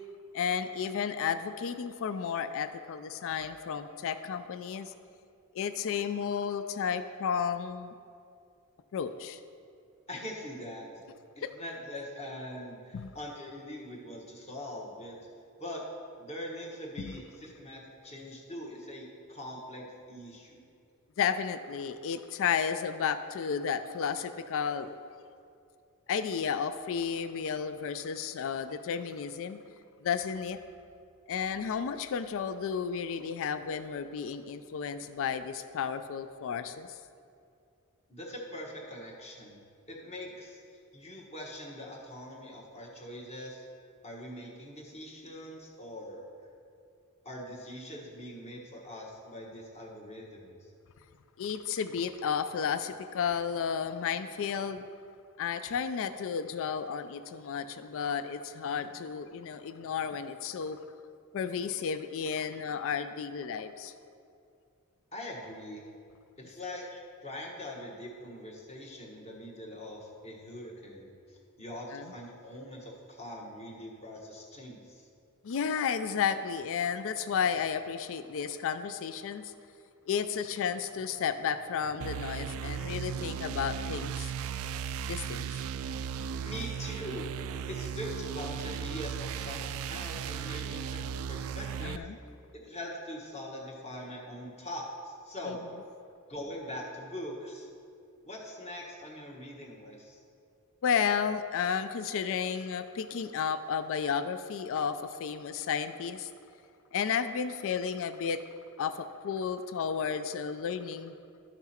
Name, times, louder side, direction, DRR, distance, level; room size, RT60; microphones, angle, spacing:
voice 1, 0.3-4.9 5.5-7.9 8.9-9.4 11.4-11.5 12.9-13.2 17.0-17.1 21.2-25.0 26.1-29.6 30.0-30.6 31.3-36.9 51.4-54.8 55.4-60.8 61.3-63.9 71.9-72.0 75.4-79.5 80.1-84.3 85.1-85.6 91.8-92.2 95.5-95.6 100.8-106.3 106.9-108.4 108.8-111.1, left 7 dB, 60° left, 12 dB, 0.4 m, -32 dB
voice 2, 10.1-11.1 11.3-15.2 15.6-15.8 16.2-20.6 38.1-39.6 39.9-43.6 44.0-46.2 47.2-50.7 65.1-65.9 66.4-75.1 86.3-87.3 87.7-92.1 92.5-95.6 96.3-97.7 98.2-100.2, left 1 dB, 30° left, -1 dB, 1.3 m, -42 dB
sound 1, 82.0-92.0, right 7 dB, 65° right, 0.3 m, -36 dB
12.0 x 6.0 x 4.3 m, 2.4 s
head